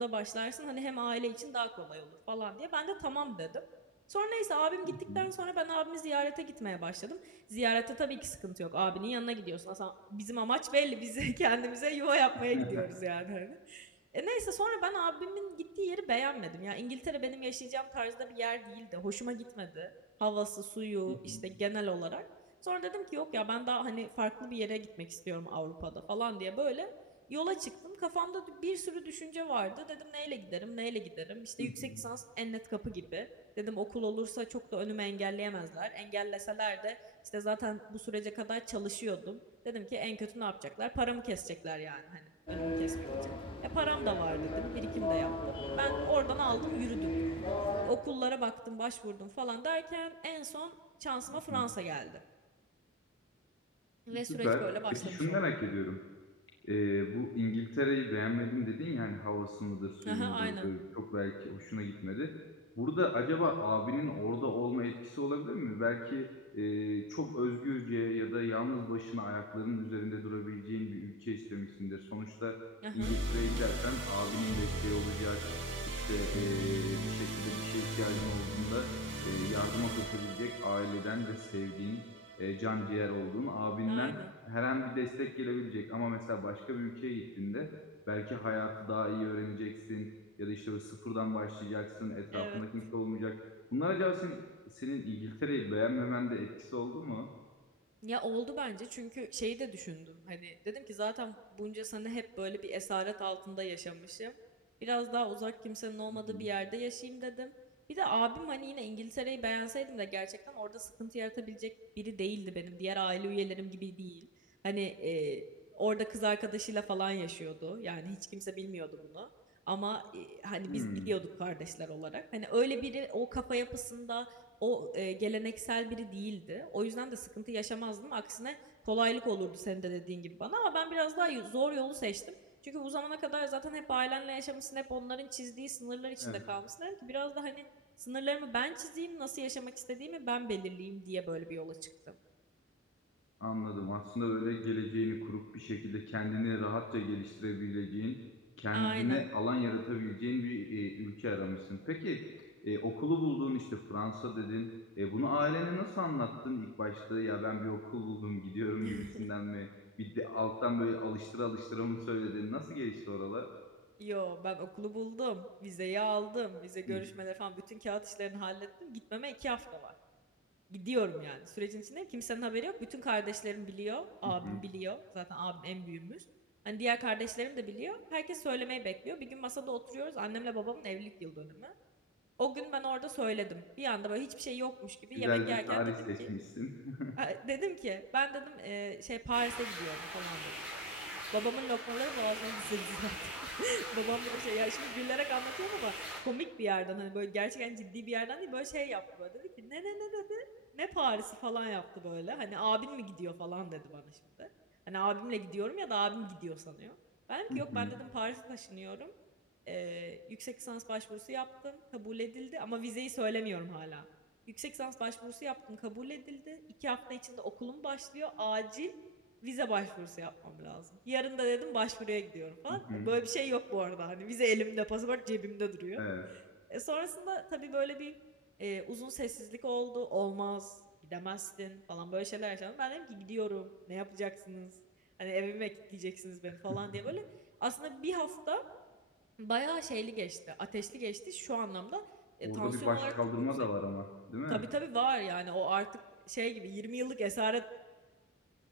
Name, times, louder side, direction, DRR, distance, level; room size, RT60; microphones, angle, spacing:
voice 1, 0.0-3.6 4.1-19.9 20.2-22.2 22.6-26.9 27.3-33.3 33.6-37.0 37.3-39.4 39.6-42.9 43.2-43.3 43.6-47.1 47.8-50.7 51.0-52.2 54.1-55.4 60.0-60.7 72.8-73.1 83.9-84.3 92.3-92.6 98.0-104.4 104.8-107.5 107.9-111.7 112.0-114.3 114.6-115.4 115.7-119.3 119.7-124.3 124.6-128.6 128.8-132.4 132.6-137.6 138.1-141.8 148.7-149.3 158.8-159.3 164.0-169.9 170.7-176.2 176.6-181.7 182.4-186.3 187.2-190.8 191.3-195.9 196.2-200.4 200.7-204.0 204.4-204.5 204.9-207.0 207.3-209.1 209.7-214.1 214.6-218.9 219.4-226.0 226.7-228.1 228.6-230.7 231.0-234.7 235.2-237.2 237.6-238.6 239.4-242.0 242.4-243.1 244.5-245.9 246.3-247.7, right 4 dB, 45° right, 10 dB, 0.9 m, -37 dB
voice 2, 4.8-5.3 12.5-12.7 21.1-21.4 31.6-32.0 51.5-51.6 54.1-56.0 56.6-62.4 62.8-66.3 66.5-72.6 72.9-75.4 75.8-78.9 79.2-82.0 82.4-84.2 84.4-87.7 88.1-90.1 90.4-93.4 93.7-94.4 94.7-97.3 106.1-106.5 120.7-121.1 136.2-136.4 143.4-148.2 148.6-152.3 152.6-159.7 160.0-163.5 166.9-167.0 174.2-174.6 185.1-187.2 207.5-207.9 222.7-223.1 226.0-226.2 236.7-236.8 242.4-244.6, left 2 dB, 70° left, 4 dB, 1.8 m, -35 dB
sound 1, 42.5-47.9, left 1 dB, 30° left, 2.0 m, -36 dB
sound 2, 73.0-83.4, right 1 dB, 70° right, 4.9 m, -38 dB
sound 3, 189.3-196.2, equal, 10° right, 6.2 m, -42 dB
29.0 x 16.5 x 9.5 m, 1.4 s
head